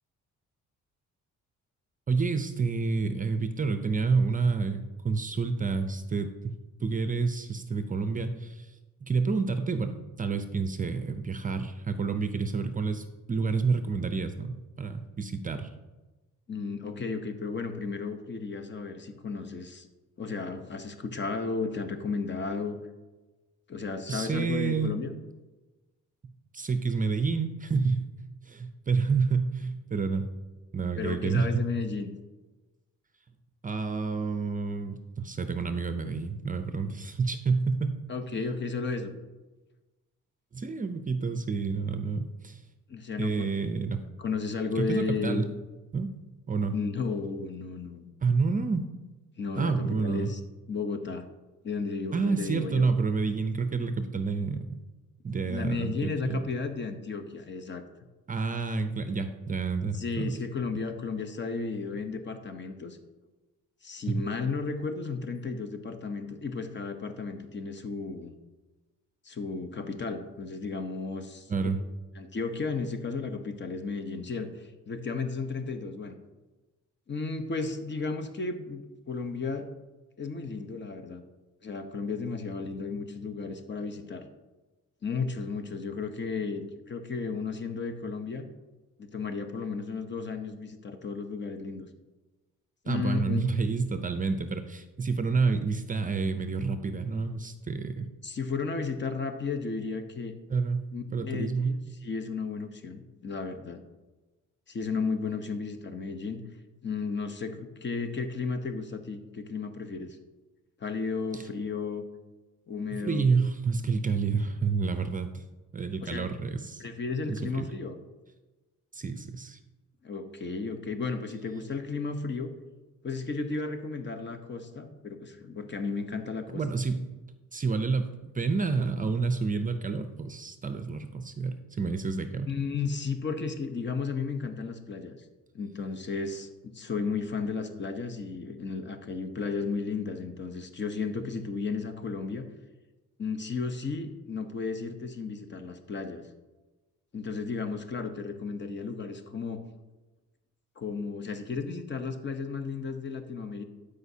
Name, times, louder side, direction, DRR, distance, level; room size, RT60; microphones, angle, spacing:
voice 1, 2.1-6.5 6.8-8.7 9.0-15.7 24.1-24.9 26.5-28.1 28.5-30.3 30.7-31.6 33.6-38.0 38.4-38.5 40.5-42.6 43.2-44.0 44.8-45.4 45.9-46.1 46.5-46.7 48.2-48.8 49.6-50.3 52.1-54.8 55.2-56.4 58.3-60.3 64.1-64.3 71.5-71.8 92.9-98.1 100.5-100.9 101.1-101.8 113.0-115.4 115.7-116.8 117.3-117.7 118.9-119.6 126.5-127.0 127.5-128.1 128.3-132.5, right 4 dB, 25° right, 9 dB, 0.6 m, -29 dB
voice 2, 16.5-19.9 20.2-22.8 23.7-25.1 31.0-32.1 38.1-39.1 42.9-43.5 44.2-45.5 46.7-48.1 49.4-50.4 50.7-51.3 51.6-52.9 55.4-57.8 59.9-63.0 63.8-68.4 69.2-71.7 72.1-76.2 77.1-78.8 79.1-79.7 80.2-81.2 81.6-84.3 85.0-88.5 89.0-91.9 92.8-93.4 98.2-100.4 100.9-103.8 104.7-106.4 106.8-110.2 110.8-112.1 112.7-113.3 116.0-116.3 116.8-118.0 120.0-122.5 123.0-126.6 132.5-135.2 135.5-142.5 143.2-146.3 147.1-149.6 150.8-153.6, left 4 dB, 35° left, 7 dB, 0.9 m, -34 dB
12.5 x 5.1 x 2.8 m, 1.2 s
cardioid pair, 90°, 30 cm